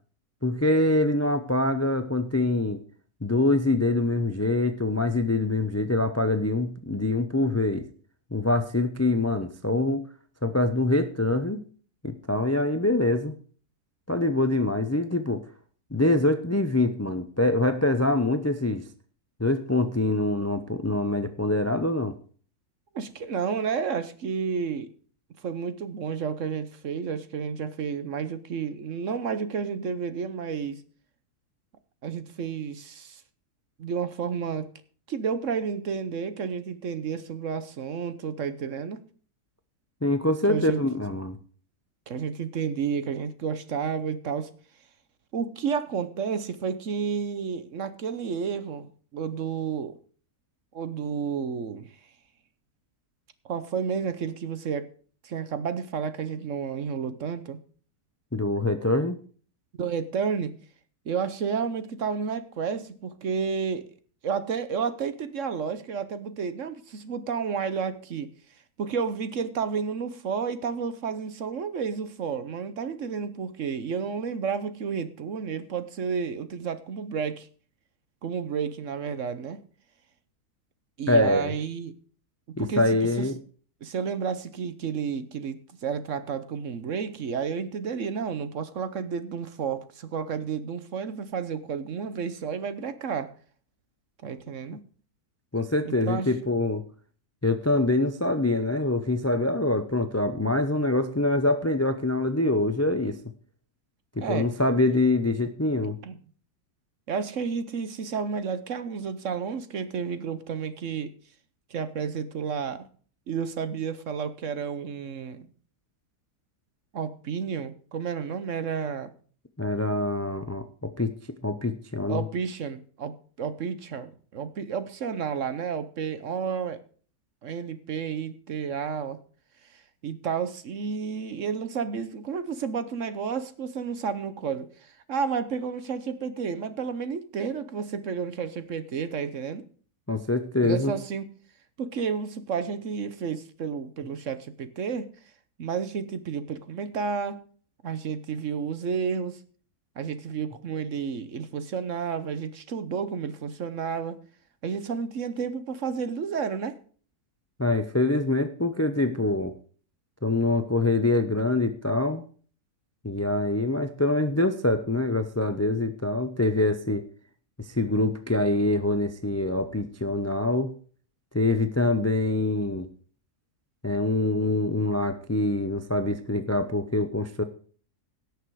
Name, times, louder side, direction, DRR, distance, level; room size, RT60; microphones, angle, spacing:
voice 1, 0.4-2.8 3.2-7.8 8.3-10.0 10.4-11.6 12.0-13.3 14.1-15.4 15.9-18.8 19.4-22.2 40.0-41.4 58.3-59.2 81.1-81.5 82.6-83.4 95.5-96.8 97.4-103.2 104.2-106.0 119.6-121.1 121.4-122.2 140.1-140.9 157.6-159.5 160.2-162.2 163.0-167.0 167.6-170.7 171.3-172.9 173.8-177.4, left 2 dB, 20° left, 10 dB, 0.4 m, -25 dB
voice 2, 22.9-24.9 25.4-30.8 32.0-33.2 33.8-34.7 35.1-39.0 40.5-40.8 42.1-44.5 45.3-50.0 50.7-51.9 53.4-54.9 55.2-57.6 59.8-60.5 61.1-63.9 64.2-68.3 68.8-77.5 78.2-79.6 81.0-81.9 82.6-82.9 83.2-83.3 83.8-93.3 94.2-94.8 95.8-96.3 104.2-104.5 106.0-106.1 107.1-111.1 111.7-112.9 113.3-115.5 116.9-119.1 122.1-126.8 127.4-129.2 130.0-139.6 140.6-141.3 141.8-145.1 145.6-147.4 147.8-149.4 150.0-154.2 154.6-156.8, right 6 dB, 55° right, 13 dB, 1.2 m, -31 dB
17.0 x 6.7 x 4.8 m, 0.42 s
omnidirectional pair, 1.6 m